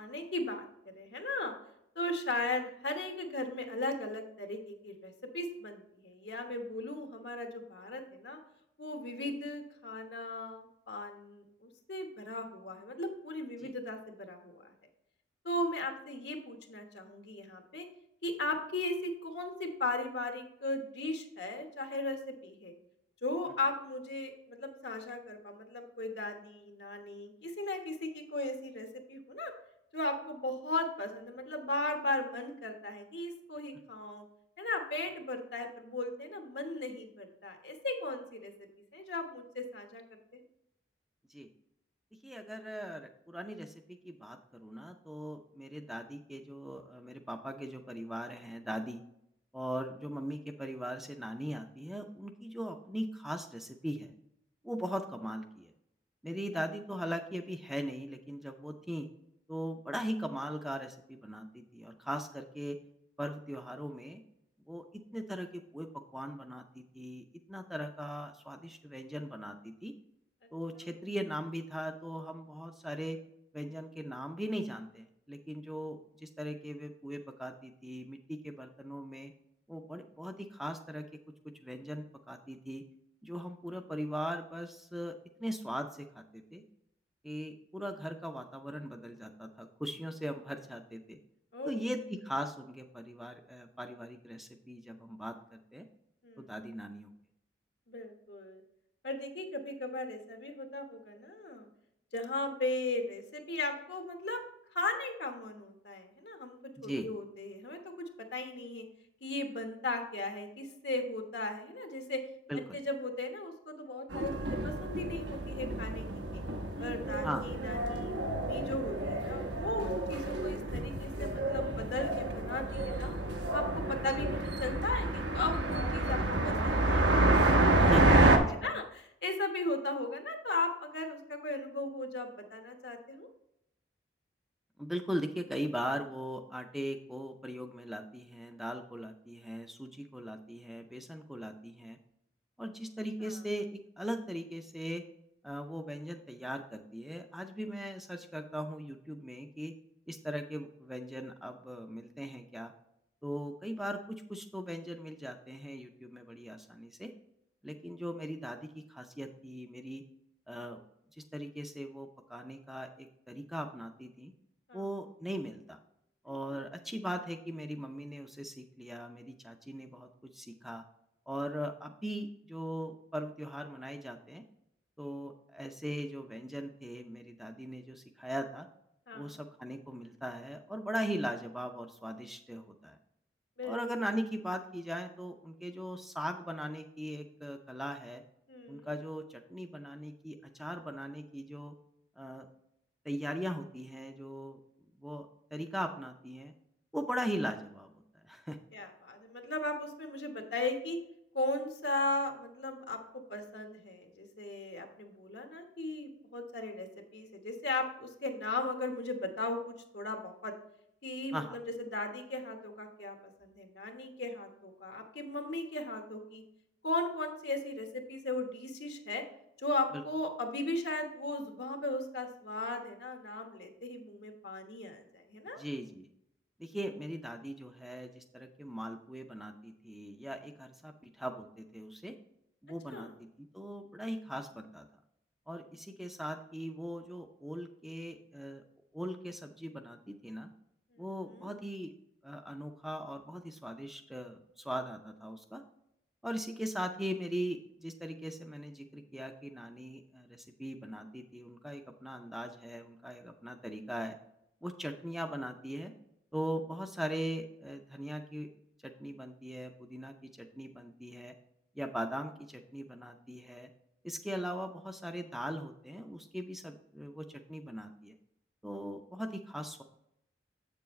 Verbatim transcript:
खाने की बात करें, है ना? तो शायद हर एक घर में अलग-अलग तरीके की रेसिपीज़ बनती हैं या मैं बोलूँ हमारा जो भारत है ना, वो विविध खाना, पान उससे भरा हुआ है मतलब पूरी जी। विविधता से भरा हुआ है। तो मैं आपसे ये पूछना चाहूँगी यहाँ पे कि आपकी ऐसी कौन-सी पारिवारिक डिश है, चाहे रेसिपी है, जो हुँ, हुँ। आप मुझे मतलब साझा कर पाओ? मतलब कोई दादी, नानी, किसी ना किसी की कोई ऐसी रेसिपी हो ना, जो आपको बहुत पसंद है मतलब बार-बार मन करता है कि इसको ही खाऊँ, है ना? पेट भरता है पर बोलते हैं ना मन नहीं भरता। ऐसी कौन-सी रेसिपीज़ हैं जो आप मुझसे साझा करते हैं? जी। देखिए अगर र पुरानी रेसिपी की बात करूँ ना तो मेरे दादी के जो अ, मेरे पापा के जो परिवार हैं दादी और जो मम्मी के परिवार से नानी आती है, उनकी जो अपनी ख़ास रेसिपी है, वो बहुत कमाल की है। मेरी दादी तो हालाँकि अभी है नहीं लेकिन जब वो थीं, तो बड़ा ही कमाल का रेसिपी बनाती थी और ख़ास करके पर्व त्योहारों में वो इतने तरह के पूए पकवान बनाती थी, इतना तरह का स्वादिष्ट व्यंजन बनाती थी तो अच्छा। क्षेत्रीय नाम भी था, तो हम बहुत सारे व्यंजन के नाम भी नहीं जानते हैं। लेकिन जो जिस तरह के वे पुए पकाती थी, मिट्टी के बर्तनों में वो बड़े बहुत ही ख़ास तरह के कुछ-कुछ व्यंजन पकाती थी, जो हम पूरा परिवार बस इतने स्वाद से खाते थे, कि पूरा घर का वातावरण बदल जाता था, खुशियों से हम भर जाते थे। तो ओह! ये थी ख़ास उनके परिवार अ, पारिवारिक रेसिपी जब हम बात करते हैं, तो हुँ। दादी-नानियों के। बिल्कुल। पर देखिए कभी-कभार ऐसा भी होता होगा ना, जहाँ पे रेसिपी आपको मतलब खाने का मन होता है, है ना? हम तो छोटे जी। होते हैं, हमें तो कुछ पता ही नहीं है कि ये बनता क्या है, किससे होता है, है ना? जैसे बच्चे बिल्कुल। जब होते हैं ना उसको तो बहुत सारी चीज़ें पसंद ही नहीं होती है खाने की के पर हाँ। दादी-नानी, मम्मी जो होती है ना, वो उन चीज़ों को इस तरीके से मतलब बदल के बनाती है ना, आपको पता भी नहीं चलता है कि कब कौन चीज़ आपको पसंद आई और कब नहीं पसंद आई, है ना? ऐसा भी होता होगा ना, तो आप अगर उसका कोई अनुभव हो जो आप बताना चाहते हो? बिल्कुल, देखिए कई बार वो आटे को प्रयोग में लाती हैं, दाल को लाती हैं, सूजी को लाती हैं, बेसन को लाती हैं और जिस तरीके से हाँ। एक अलग तरीके से अ, वो व्यंजन तैयार करती है, आज भी मैं सर्च करता हूँ यूट्यूब में कि इस तरह के व्यंजन अब मिलते हैं क्या? तो कई बार कुछ-कुछ तो व्यंजन मिल जाते हैं यूट्यूब में बड़ी आसानी से, लेकिन जो मेरी दादी की ख़ासियत थी, मेरी अ, जिस तरीके से वो पकाने का एक तरीका अपनाती थीं, हाँ। वो नहीं मिलता और अच्छा। अच्छी बात है कि मेरी मम्मी ने उसे सीख लिया, मेरी चाची ने बहुत कुछ सीखा और अभी जो पर्व-त्योहार मनाए जाते हैं, तो ऐसे जो व्यंजन थे, मेरी दादी ने जो सिखाया था, वो हाँ। सब खाने को मिलता है और बड़ा ही लाजवाब और स्वादिष्ट होता है। और अगर बिल्कुल। नानी की बात की जाए तो उनके जो साग बनाने की एक कला है, हुँ। उनका जो चटनी बनाने की, अचार बनाने की जो अ, तैयारियाँ होती हैं, जो वो तरीका अपनाती हैं, वो बड़ा ही लाजवाब होता है। क्या बात है! मतलब आप उसमें मुझे बताइए कि कौन-सा मतलब आपको पसंद है? जैसे आपने बोला ना कि बहुत सारी रेसिपीज़ हैं, जैसे आप उसके नाम अगर मुझे बताओ कुछ थोड़ा-बहुत कि हाँ, हाँ। मतलब जैसे दादी के हाथों का क्या पसंद है, नानी के हाथों का, आपकी मम्मी के हाथों की, कौन-कौन सी ऐसी रेसिपीज़ है, वो डिशेज़ है, जो बिल्कुल। आपको अभी भी शायद वो ज़ुबान पे उसका स्वाद है ना, नाम लेते ही मुँह में पानी आ जाए, है ना? जी, जी। देखिए, मेरी दादी जो है जिस तरह के मालपुए बनाती थी या एक अरसा पीठा बोलते थे उसे, वो अच्छा। बनाती थी तो बड़ा ही ख़ास बनता था। और इसी के साथ ही वो जो ओल के अ, ओल के सब्ज़ी बनाती थी ना, हुँ, वो हुँ। बहुत ही अ, अनोखा और बहुत ही स्वादिष्ट स्वाद आता था उसका। और इसी के साथ ही मेरी जिस तरीके से मैंने ज़िक्र किया कि नानी अ, रेसिपी बनाती थी, उनका एक अपना अंदाज़ है, उनका एक अपना तरीका है। वो चटनियाँ बनाती है, तो बहुत सारे अ, धनिया की चटनी बनती है, पुदीना की चटनी बनती है या बादाम की चटनी बनाती है। इसके अलावा बहुत सारे दाल होते हैं, उसके भी सब वो चटनी बनाती है। तो बहुत ही ख़ास स्वा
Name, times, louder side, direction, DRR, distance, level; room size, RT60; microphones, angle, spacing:
voice 1, 0.0-1.5 1.9-8.4 8.8-14.7 15.4-17.8 18.2-22.7 23.2-29.5 29.9-34.2 34.6-38.5 38.9-40.0 40.3-40.4 91.5-91.8 96.2-96.5 97.9-98.6 99.0-101.7 102.1-104.4 104.7-108.0 108.3-108.8 109.2-112.2 112.7-116.4 116.8-123.1 123.5-133.3 164.7-164.8 166.5-166.6 179.1-179.4 183.6-183.8 188.5-188.9 198.7-201.0 201.3-203.0 203.3-206.9 207.1-210.5 211.0-211.6 211.9-216.4 216.8-219.2 219.6-225.6 232.9-233.1 240.9-241.0 241.3-241.5, left 2 dB, 75° left, 4 dB, 1.3 m, -37 dB
voice 2, 42.2-43.7 44.0-49.0 49.5-54.1 54.6-55.7 56.2-59.1 59.5-62.8 63.2-64.2 64.7-69.9 70.5-73.2 73.5-79.3 79.7-81.1 81.4-82.8 83.2-86.6 87.2-91.2 91.6-95.9 96.4-97.1 106.8-107.1 112.5-112.8 117.2-117.4 127.8-128.0 128.4-128.7 134.8-142.0 142.6-145.0 145.4-149.7 150.1-152.7 153.2-157.1 157.6-160.0 160.5-160.8 161.2-164.3 164.7-165.8 166.2-170.8 171.3-174.4 175.0-178.7 179.1-183.0 183.6-188.2 188.7-191.8 192.2-192.5 193.0-194.6 195.0-196.5 196.9-198.6 211.3-211.6 219.9-220.0 225.6-226.1 226.6-232.2 232.6-234.9 235.5-238.6 238.9-240.5 241.0-241.9 242.2-245.6 246.2-254.2 254.6-255.9 256.3-258.5 258.8-261.3 261.8-263.7 264.0-268.1 268.6-269.8, equal, ahead, 4 dB, 0.5 m, -40 dB
sound 1, 114.1-128.4, right 2 dB, 85° right, 1.1 m, -29 dB
7.8 x 6.9 x 3.2 m, 0.78 s
head